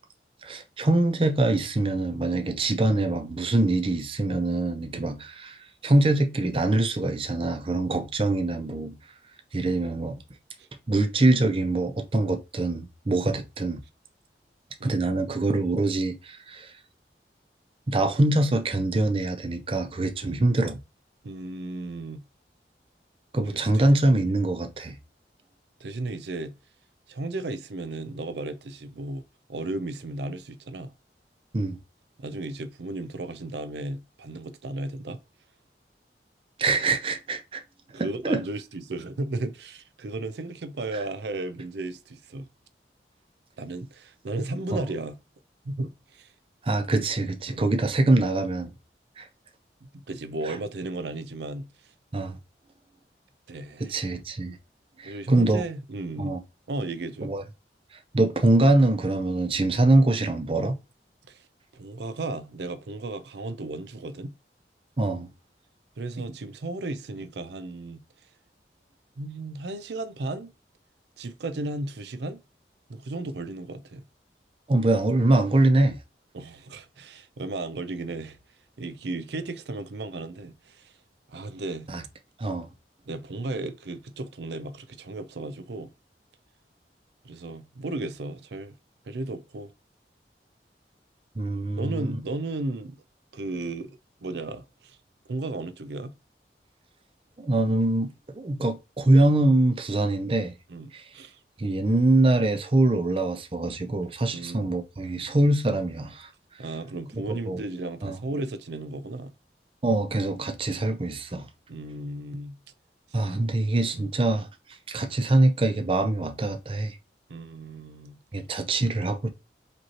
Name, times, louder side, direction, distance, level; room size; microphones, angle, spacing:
voice 1, 0.4-9.0 9.5-10.2 10.9-13.8 14.8-16.7 17.9-20.8 23.3-25.0 31.5-31.8 36.6-37.6 38.2-38.4 40.9-41.0 44.7-44.8 46.6-48.7 49.2-49.3 50.4-50.6 52.1-52.4 53.8-54.6 55.0-55.6 56.2-56.4 57.2-57.4 57.9-60.8 65.0-65.3 74.7-76.0 81.9-82.0 82.4-82.7 91.4-92.2 97.4-100.5 100.9-101.1 101.6-106.3 107.1-107.6 108.0-108.2 109.8-111.5 113.1-114.5 114.9-117.0 118.3-119.3, right 2 dB, 30° right, 0.5 m, -24 dB
voice 2, 21.2-22.2 23.5-23.8 25.8-26.5 27.1-29.2 29.5-30.9 32.2-35.2 37.9-42.5 43.6-45.2 45.6-46.3 47.5-47.7 49.9-51.7 53.5-54.2 55.0-56.4 56.7-57.3 61.3-61.4 61.7-64.3 66.0-68.0 69.2-70.5 71.2-72.4 72.9-74.0 76.3-78.4 78.8-80.9 81.3-81.9 83.1-85.9 87.2-88.7 89.1-89.7 91.7-93.0 93.3-93.9 94.2-95.0 95.3-96.1 100.7-101.4 104.3-104.7 106.6-109.3 111.7-112.6 113.2-113.5 113.9-114.1 117.3-118.2, right 2 dB, 80° right, 0.5 m, -34 dB
5.1 x 3.1 x 2.8 m
head